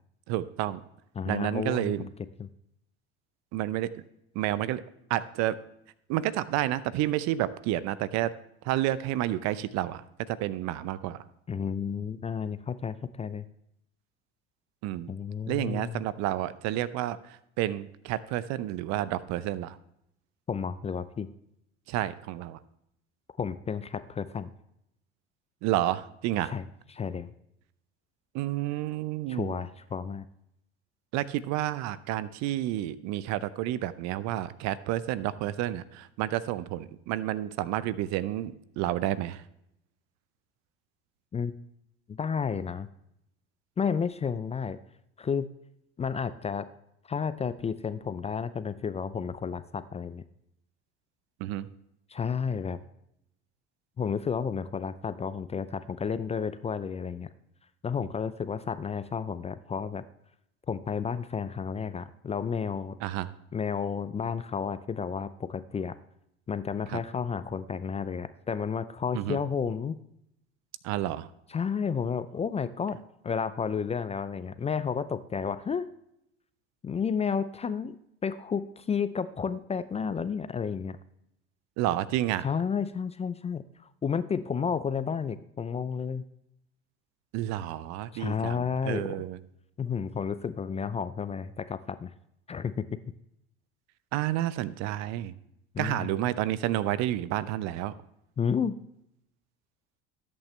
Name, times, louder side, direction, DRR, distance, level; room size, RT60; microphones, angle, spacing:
voice 1, 0.3-0.8 1.3-2.0 3.5-3.9 4.3-4.8 5.1-5.5 6.1-8.3 8.6-11.2 14.8-15.1 15.5-17.2 17.6-19.8 21.9-22.6 25.6-26.5 28.3-29.5 31.1-39.4 51.4-51.7 63.0-63.3 66.9-67.0 69.1-69.4 70.8-71.3 81.8-82.4 87.3-89.4 94.1-95.3 95.8-97.9, right 14 dB, 55° right, 18 dB, 0.7 m, -30 dB
voice 2, 1.2-2.1 2.4-2.5 11.5-13.5 15.1-16.0 20.5-21.3 23.4-24.5 26.4-26.6 26.9-27.3 29.3-30.2 41.3-41.5 42.1-42.9 43.8-44.8 45.2-45.5 46.0-46.7 47.1-50.2 52.1-52.8 54.0-57.3 57.8-60.0 60.7-63.0 63.5-65.9 66.5-70.0 71.5-73.0 73.2-75.9 76.8-78.0 78.2-81.0 82.4-83.6 84.0-86.2 88.1-89.2 89.8-92.1 92.5-92.9 95.7-96.1 98.4-98.8, left 6 dB, 20° left, 14 dB, 0.5 m, -31 dB
13.0 x 8.7 x 3.3 m, 0.77 s
figure-of-eight pair, 65°, 34 cm